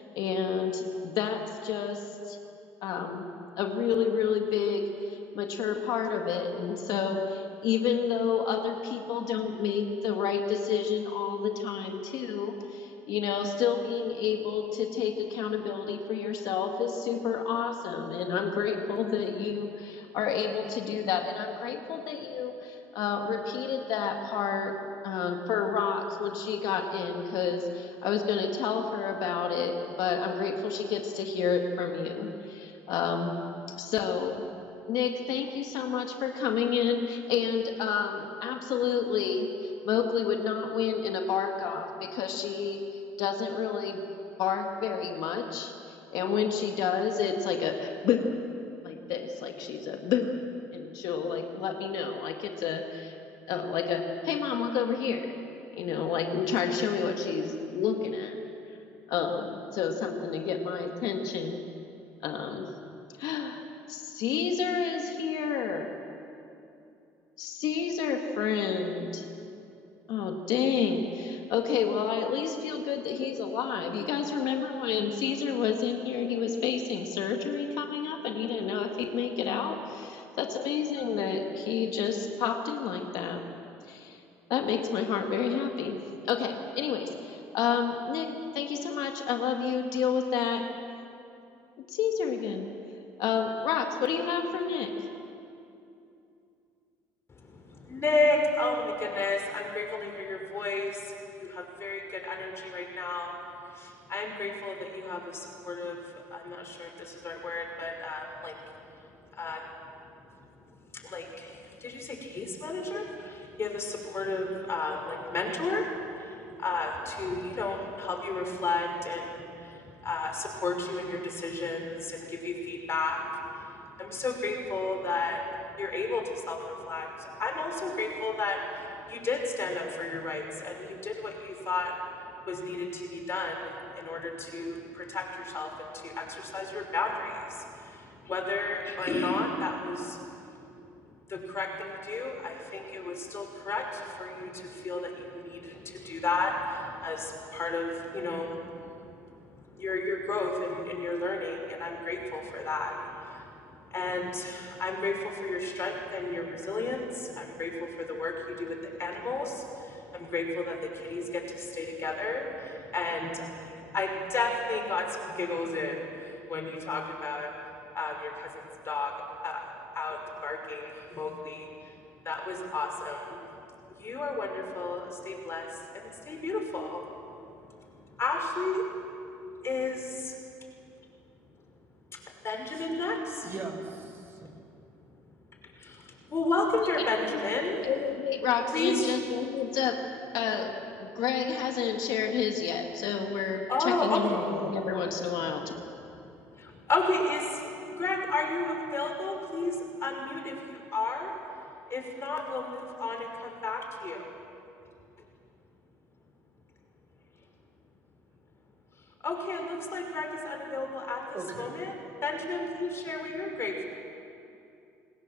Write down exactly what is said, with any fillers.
And that's just um, a really, really big, mature part of it. And so even though other people don't make the right decision all the time too, you know, still being able to take accountability for yourself is super awesome. And I'm grateful that you are able to do that. And I'm grateful that you uh, repeated that part um, for Rox when she got in, because I was going to tell her about it, but I'm grateful she gets to hear it from you. Um, so, Nick, thank you so much for coming in. And um, absolutely, Mowgli would not win in a bark off because she doesn't really bark very much. And when she does, it's like a boo, like this, like she's a boo, and she'll like let me know, like it's a uh, like a hey mom, look over here, you know, like and try to show me what she's looking at. Um, so something to get my attention. Um, Caesar is here. Caesar friend. Oh, dang. Okay, well, I at least feel good that he's alive. You guys remember when Caesar was in here, he was facing surgery coming up, and he didn't know if he'd make it out? That's amazing that he just popped in like that. That makes my heart very happy. Okay, anyways, um, Nick, thank you so much. I love you. Deal with that. It's Caesar again. Uh, Rox, what do you have for Nick? Nick, oh my goodness, I'm grateful to hear your voice. You have very good energy right now. I'm grateful that you have a supportive, I'm not sure if this is the right word, but uh, like, uh, like, did you say case manager? You have a supportive, uh, like, mentor uh, to, you know, help you reflect and uh, support you in your decisions and give you feedback. I'm so grateful that you're able to self-reflect. I'm also grateful that you did stand up for your rights and you did what you thought was needed to be done in order to protect yourself and to exercise your boundaries. Whether or not that was the correct thing to do, I think it was still correct for you to feel that you needed to do that as part of, you know, your your growth and, and your learning, and I'm grateful for that. And I'm grateful for your strength and your resilience. I'm grateful for the work you do with the animals. I'm grateful that the kitties get to stay together. And I definitely got some giggles in when you talked about um, your cousin's dog uh, out barking Mowgli. That was awesome. You are wonderful. Stay blessed and stay beautiful. Ashley, is Benjamin next? Yeah. Well, welcome, dear Benjamin. Wait, Roxy, just heads up. Uh, Greg hasn't shared his yet, so we're oh, checking okay. in every once in a while. Okay, is Greg, are you available? Please unmute if you are. If not, we'll move on and come back to you. Okay, it looks like Greg is unavailable at this okay. moment. Benjamin, please share what you're grateful for.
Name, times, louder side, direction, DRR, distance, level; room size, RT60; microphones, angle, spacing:
voice 1, 0.0-2.4 2.8-3.3 3.6-24.7 25.0-33.3 33.8-34.4 34.9-42.8 43.2-44.0 44.4-48.2 48.8-50.3 50.7-53.1 53.5-55.3 55.7-58.4 59.1-61.6 62.2-62.7 63.2-63.6 63.9-65.9 67.4-69.3 70.1-83.4 83.9-84.2 84.5-86.0 86.2-90.6 91.9-92.7 93.2-94.9 187.3-190.0 190.3-190.7 191.0-195.6, left 7 dB, 70° left, 4 dB, 2.0 m, -30 dB
voice 2, 97.3-103.3 103.7-106.0 106.3-108.5 109.3-109.6 110.9-131.9 132.4-140.2 141.3-149.0 149.3-167.5 167.9-169.1 169.4-171.9 172.2-173.4 173.9-177.1 177.7-177.8 178.2-178.8 179.6-180.4 182.4-183.5 185.6-187.8 188.7-189.2 193.7-194.4 196.5-197.7 198.0-201.3 201.9-204.2 209.2-211.2 211.6-211.9 212.2-213.9, left 3 dB, 40° left, 3 dB, 5.8 m, -33 dB
voice 3, 183.4-184.5 194.3-194.8 195.1-195.6 211.3-211.8, right 3 dB, 35° right, 4 dB, 5.2 m, -41 dB
28.5 x 18.5 x 7.7 m, 2.7 s
supercardioid pair, 75°, 7 cm